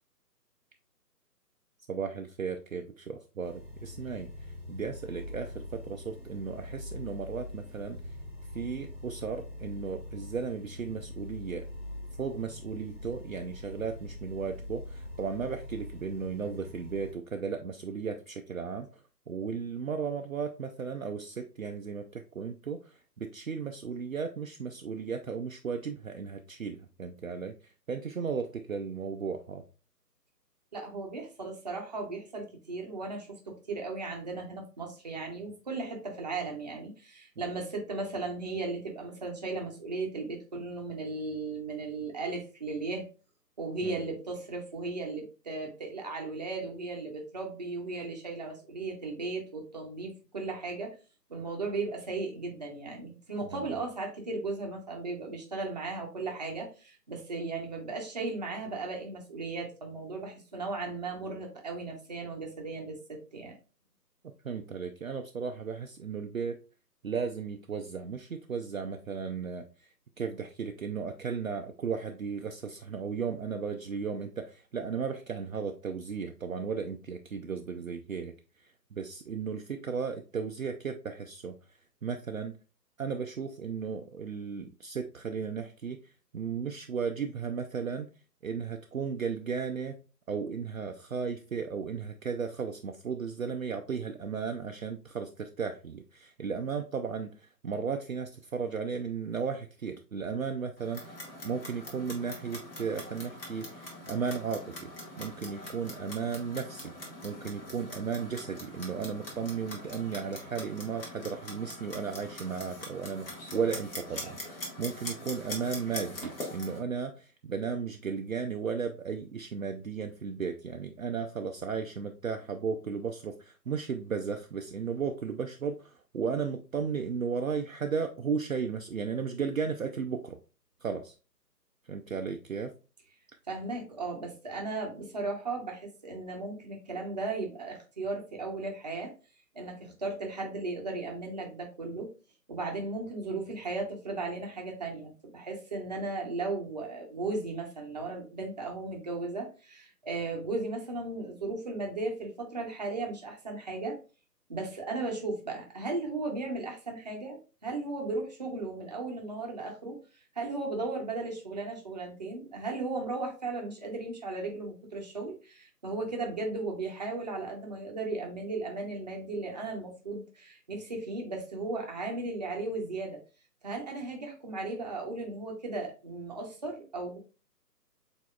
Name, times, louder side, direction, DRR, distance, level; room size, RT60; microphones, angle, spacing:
voice 1, 1.9-4.3 4.7-8.0 8.5-11.6 12.2-18.9 19.3-27.5 27.9-29.6 37.4-37.5 43.8-44.0 53.5-53.7 64.4-66.6 67.0-69.6 70.2-78.3 78.9-81.5 82.0-82.5 83.0-86.0 86.3-88.1 88.4-90.0 90.3-101.2 101.4-104.9 105.2-106.9 107.2-130.4 130.8-131.1 131.9-132.7, right 6 dB, 55° right, 4 dB, 0.5 m, -35 dB
sound 1, 3.4-17.1, left 1 dB, ahead, 1.1 m, -43 dB
voice 2, 30.7-43.1 43.6-50.9 51.3-63.6 133.5-139.1 139.5-142.1 142.5-154.0 154.5-160.0 160.3-173.2 173.6-177.2, right 3 dB, 25° right, 0 dB, 0.8 m, -36 dB
Clock, 100.8-116.8, left 1 dB, 35° left, 1.4 m, -43 dB
7.5 x 2.7 x 2.3 m, 0.33 s
figure-of-eight pair, 145°, 49 cm